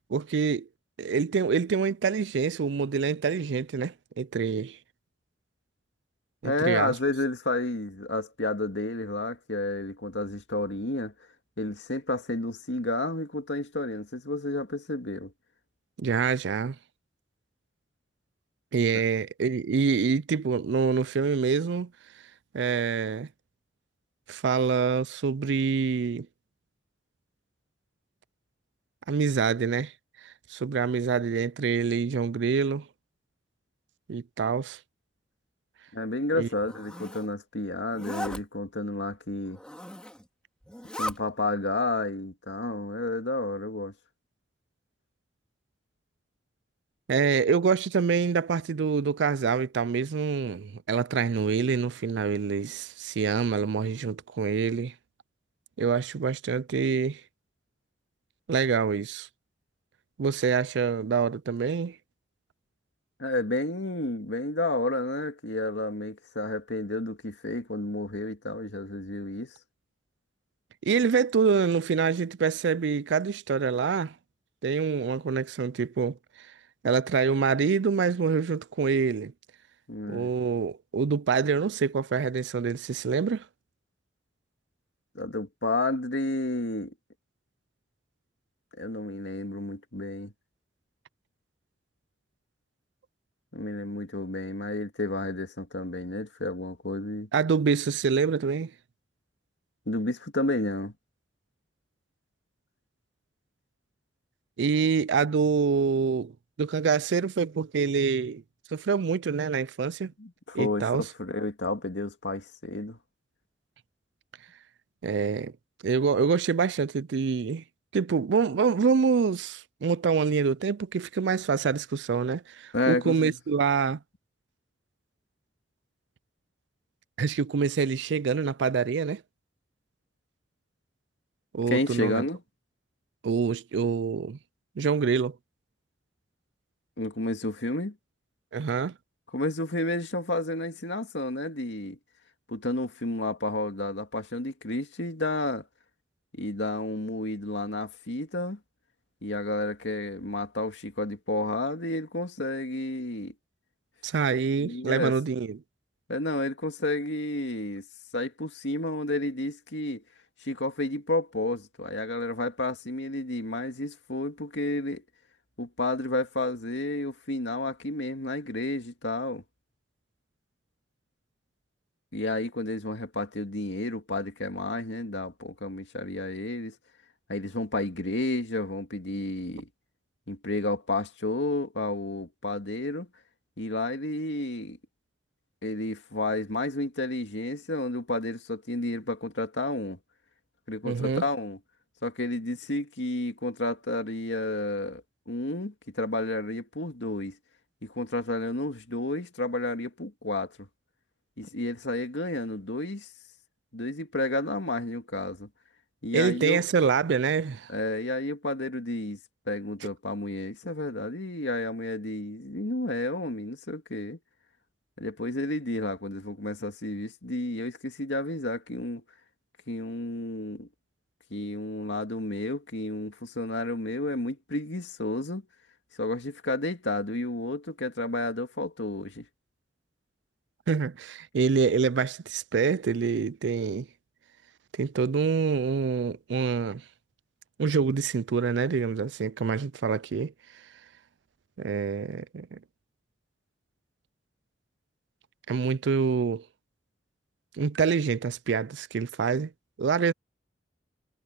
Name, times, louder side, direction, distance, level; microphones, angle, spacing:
voice 1, 0.1-0.7 1.0-4.8 6.4-6.9 16.0-16.8 18.7-21.9 22.5-23.3 24.3-26.3 29.1-29.9 30.5-32.8 34.1-34.8 36.4-36.5 47.1-54.9 55.8-57.2 58.5-59.3 60.2-62.0 70.8-74.1 74.6-76.2 76.8-79.3 80.1-83.4 97.3-98.7 104.6-106.3 106.6-108.4 108.7-110.1 110.5-111.0 115.0-115.5 115.8-117.6 117.9-124.0 127.2-129.2 131.5-132.3 133.2-134.4 134.8-135.4 138.5-138.9 154.0-155.6 190.8-191.2 206.1-207.7 230.7-233.9 234.7-236.8 237.6-240.3 241.6-242.6 245.5-246.4 247.6-249.5 249.8-250.1, right 5 dB, 75° right, 0.4 m, -26 dB
voice 2, 6.4-11.1 11.6-15.3 35.9-39.6 41.0-43.9 63.2-69.5 79.9-80.3 85.1-86.9 88.8-90.3 93.5-97.3 99.9-100.9 110.2-113.0 122.7-123.4 131.7-132.4 137.0-138.0 139.3-142.0 142.5-145.7 146.3-148.6 149.2-153.3 154.6-155.1 156.1-157.8 158.1-160.0 160.4-165.0 165.6-169.4 172.1-176.8 177.3-179.7 180.3-183.1 183.6-184.8 185.6-190.0 190.7-191.6 192.0-197.4 197.8-200.7 201.4-203.1 203.7-205.5 206.0-206.6 207.7-209.2 209.5-214.2 215.0-219.0 219.7-220.7 221.3-225.4 226.0-229.3, left 2 dB, 80° left, 2.3 m, -31 dB
Zipper (clothing), 36.5-37.3 37.9-38.4 39.5-40.2 40.6-41.2, left 1 dB, 5° left, 4.8 m, -36 dB
head